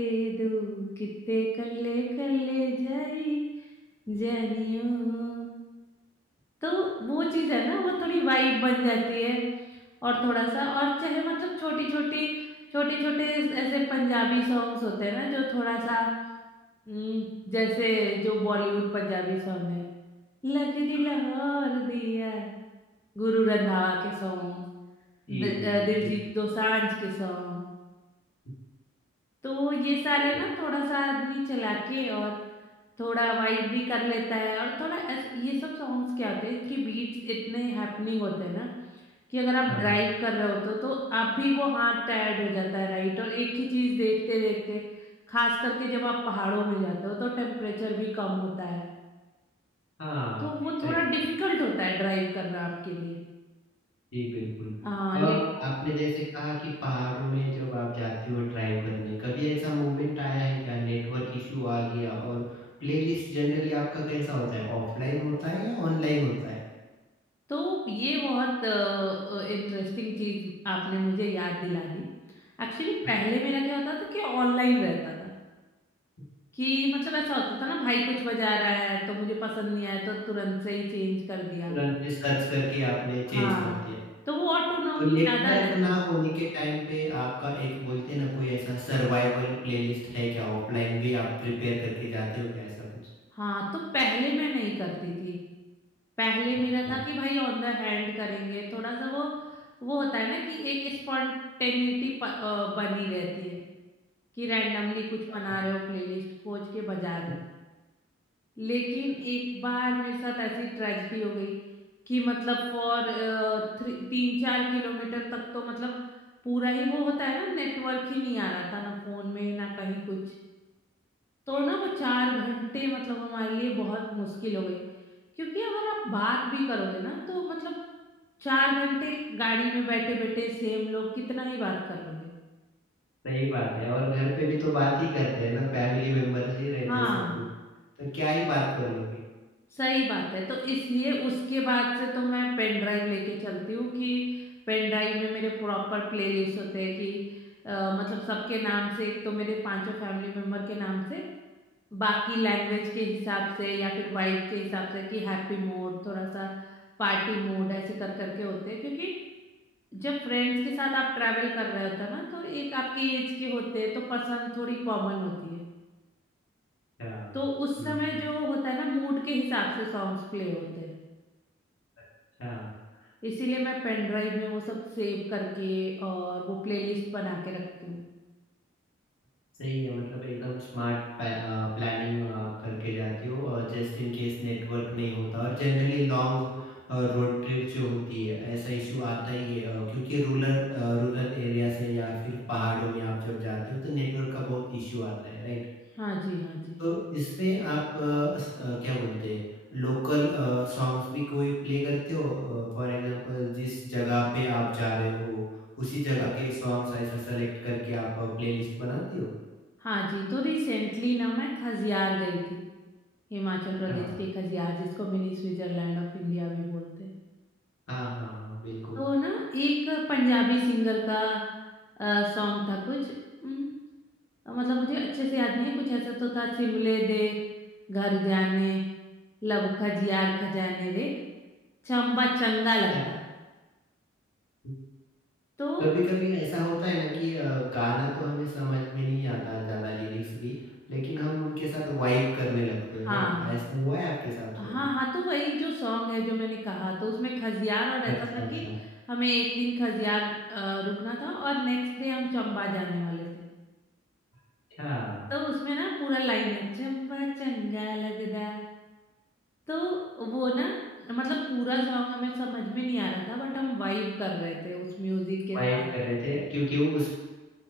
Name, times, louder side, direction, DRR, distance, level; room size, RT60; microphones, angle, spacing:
voice 1, 0.0-3.4 4.1-5.5 6.6-9.4 10.0-16.1 16.9-19.8 20.4-22.5 23.2-24.6 25.3-27.6 29.4-32.4 33.0-38.7 39.3-44.8 45.3-48.8 50.4-53.2 54.8-55.4 67.5-72.0 72.6-75.3 76.5-81.8 83.3-83.8 84.3-86.0 93.3-93.6 93.9-95.4 96.2-99.3 99.8-101.3 101.6-103.6 104.4-107.4 108.6-111.5 112.1-115.9 116.4-120.2 121.5-124.8 125.4-127.8 128.4-132.3 136.9-137.4 139.8-147.4 147.6-151.2 151.9-156.5 157.0-159.1 159.9-165.6 167.3-170.9 173.2-178.0 196.0-196.8 209.8-212.6 213.3-217.1 219.0-221.4 222.0-223.1 223.4-223.7 224.5-227.4 227.9-228.8 229.4-231.1 231.8-233.2 235.6-235.8 243.0-243.5 244.6-248.6 249.1-253.4 255.3-258.6 259.7-265.9, equal, 15° left, -2 dB, 0.4 m, -29 dB
voice 2, 25.3-26.1 30.3-30.4 39.7-40.0 50.0-50.5 50.8-50.9 54.1-54.7 55.1-66.6 81.7-84.0 85.0-93.0 96.9-97.0 105.3-105.4 121.5-121.6 133.2-137.4 138.0-139.2 167.0-167.4 167.8-168.2 172.4-172.7 179.6-195.6 196.8-199.4 199.7-205.4 205.8-209.3 213.9-214.1 217.9-219.0 232.9-233.0 235.8-240.5 240.9-244.9 248.0-248.7 254.8-255.3 265.5-267.1, equal, 85° left, -6 dB, 1.1 m, -30 dB
4.3 x 2.5 x 2.4 m, 1.2 s
head